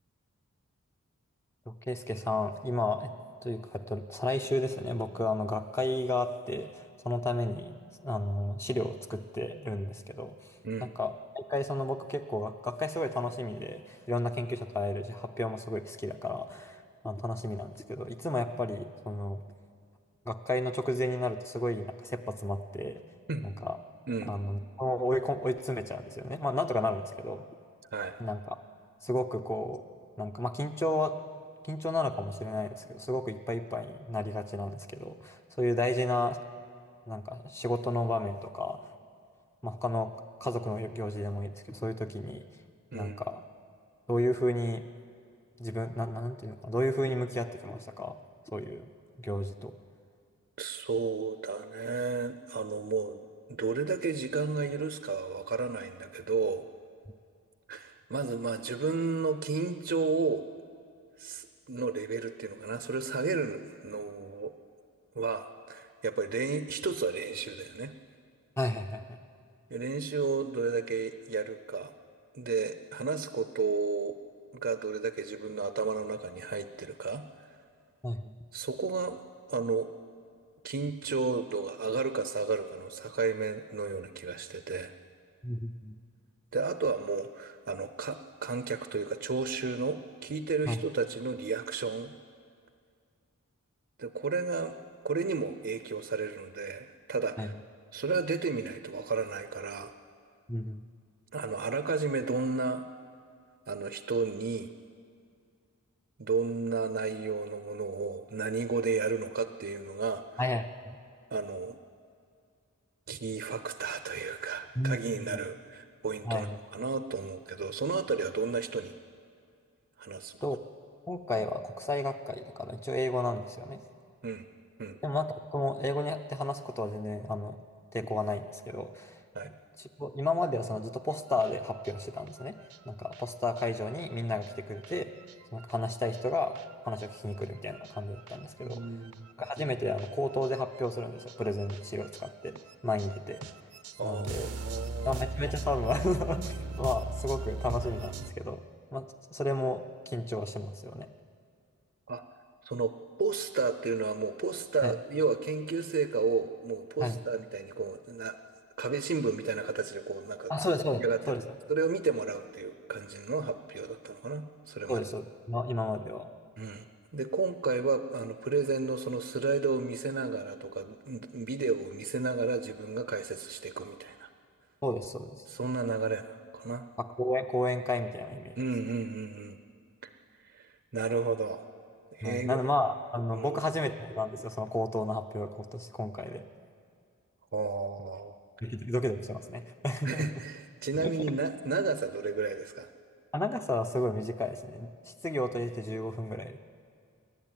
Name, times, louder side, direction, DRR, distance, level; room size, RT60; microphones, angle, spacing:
voice 1, 1.7-3.1 3.4-7.8 8.0-10.5 10.8-19.4 20.3-23.0 23.4-23.8 24.2-27.4 28.2-28.4 29.0-29.8 30.2-31.2 31.7-36.4 37.1-38.9 39.6-40.1 40.4-42.4 42.9-43.4 44.1-44.8 45.6-48.2 48.5-48.9 49.2-49.7 68.6-69.2 78.0-78.3 85.4-86.0 90.7-90.8 97.4-97.5 100.5-100.8 110.4-111.0 114.8-115.0 115.3-115.4 116.3-116.6 120.4-120.6 121.1-123.8 125.0-127.6 127.9-129.2 129.4-129.5 130.0-132.6 132.9-135.1 135.5-139.0 139.4-142.6 142.8-143.4 144.0-144.5 145.0-148.7 148.9-151.1 154.8-154.9 157.0-157.2 160.5-161.4 164.9-166.3 174.8-175.4 177.0-178.6 182.2-186.5 188.6-190.4 191.0-191.1 193.3-196.6, left 1 dB, 10° left, 6 dB, 0.6 m, -32 dB
voice 2, 50.6-56.6 57.7-60.5 61.2-64.5 65.2-67.9 69.7-71.9 72.3-74.2 74.5-77.3 78.5-79.2 79.5-79.9 80.6-84.9 86.5-92.1 94.0-94.8 95.0-97.5 97.9-99.9 101.3-102.8 103.7-104.7 106.2-110.4 111.3-111.8 113.1-116.5 116.7-118.9 120.0-120.4 124.2-124.4 124.8-125.0 129.3-129.5 138.6-139.3 144.0-145.1 152.1-152.2 152.6-152.9 153.2-158.4 158.8-160.5 161.0-161.2 161.7-165.0 166.6-166.8 167.1-174.3 175.5-176.9 178.6-179.6 180.0-180.1 180.4-181.7 182.1-182.6 183.3-183.7 187.5-188.4 190.0-192.9, right 4 dB, 50° right, 10 dB, 0.6 m, -32 dB
sound 1, 131.1-148.3, right 3 dB, 90° right, 0.8 m, -40 dB
30.0 x 11.5 x 9.0 m, 2.3 s
head